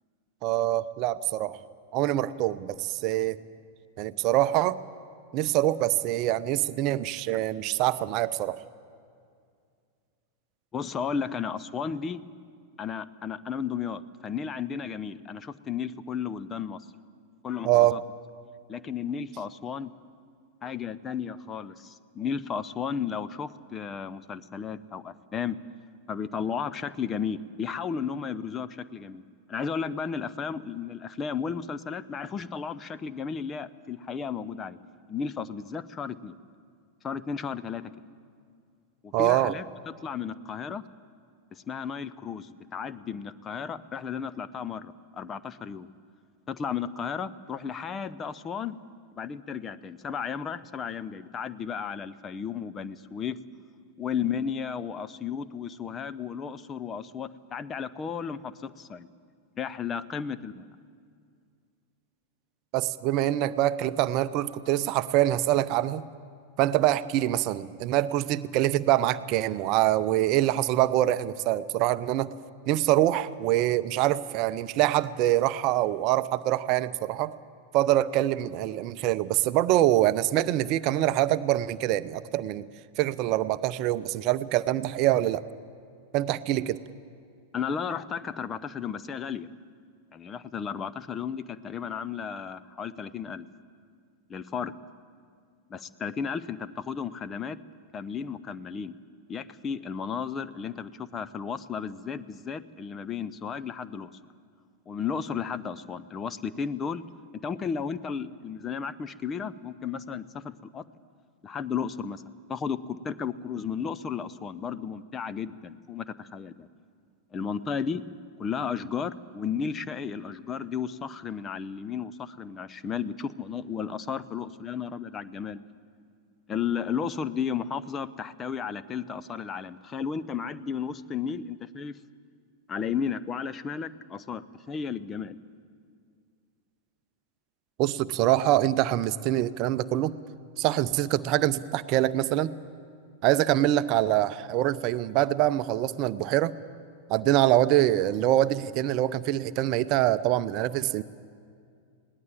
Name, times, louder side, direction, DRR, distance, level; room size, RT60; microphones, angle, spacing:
voice 1, 0.4-1.6 1.9-3.4 4.0-4.8 5.3-8.6 17.7-18.0 39.1-39.5 62.7-66.0 66.6-72.3 72.7-77.3 77.7-82.6 83.0-85.4 86.1-86.8 137.8-140.1 140.6-142.5 143.2-146.5 147.1-151.0, right 14 dB, 40° right, 14 dB, 0.6 m, -24 dB
voice 2, 10.7-12.2 12.8-16.8 17.4-18.0 18.7-19.9 20.6-25.6 26.1-29.2 29.5-34.8 35.1-36.3 37.0-37.9 39.0-40.8 41.5-45.9 46.5-48.8 49.1-53.4 54.0-59.1 59.6-60.6 87.5-89.5 90.1-93.5 94.3-94.7 95.7-97.6 97.9-99.0 99.3-104.1 104.9-107.1 107.4-110.8 111.4-112.2 112.5-116.7 117.3-118.0 118.4-125.6 126.5-132.0 132.7-135.4, left 7 dB, 25° left, 14 dB, 0.7 m, -34 dB
20.5 x 18.0 x 8.8 m, 2.2 s
figure-of-eight pair, 90°, 0 cm